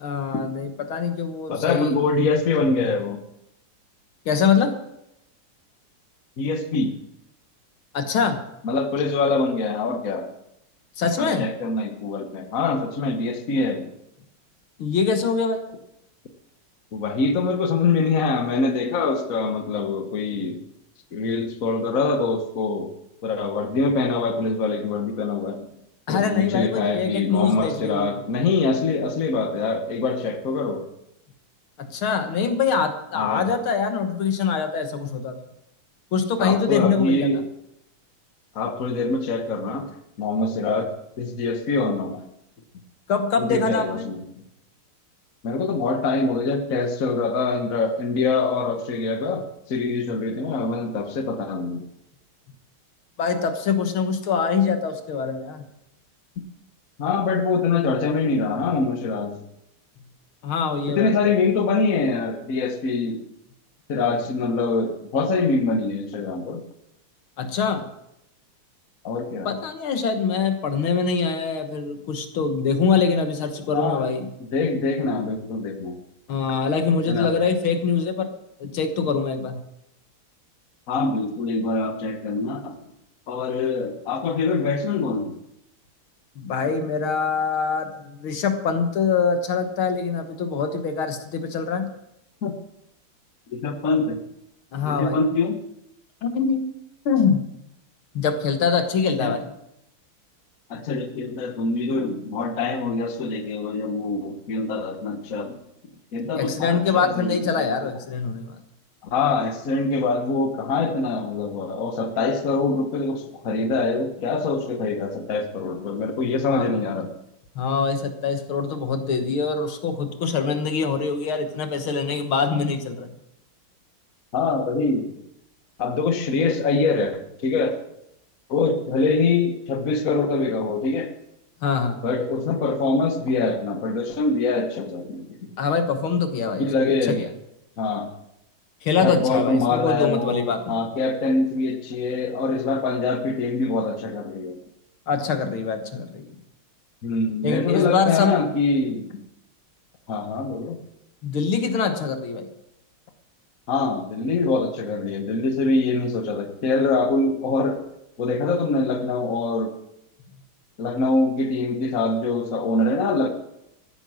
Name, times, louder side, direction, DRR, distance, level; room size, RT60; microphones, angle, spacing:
voice 1, 0.0-1.9 4.3-4.7 7.9-8.4 11.0-11.5 14.8-15.6 26.1-28.1 31.8-35.4 36.1-37.3 43.1-44.1 53.2-55.7 60.4-61.4 67.4-67.8 69.5-74.3 76.3-78.3 78.6-79.6 86.4-91.9 94.7-95.2 96.2-96.7 97.1-97.4 98.1-99.5 106.4-108.6 116.2-116.8 117.6-123.1 131.6-132.0 135.6-136.7 137.1-137.3 138.8-140.8 145.1-146.3 147.4-148.4 151.2-152.5, left 5 dB, 75° left, 7 dB, 2.1 m, -24 dB
voice 2, 1.5-3.2 6.4-7.0 8.6-10.3 11.2-13.9 16.9-20.6 21.1-22.9 23.2-25.7 26.1-30.8 33.1-33.5 36.4-37.4 38.5-39.9 40.2-42.2 43.4-44.2 45.4-51.9 57.0-59.4 60.9-63.2 63.9-66.6 69.0-69.5 73.7-74.1 74.5-76.0 77.1-77.3 80.9-82.7 83.3-85.3 92.4-92.5 93.5-94.2 94.8-95.6 99.2-99.4 100.7-105.6 106.1-107.7 109.1-117.1 124.3-125.2 125.8-127.7 128.5-131.1 132.0-135.5 136.6-137.2 137.8-138.1 139.0-144.6 147.0-149.2 150.1-150.8 153.7-157.8 158.2-159.7 160.8-163.3, left 3 dB, 45° left, 6 dB, 1.5 m, -24 dB
14.5 x 9.9 x 6.3 m, 0.82 s
omnidirectional pair, 2.4 m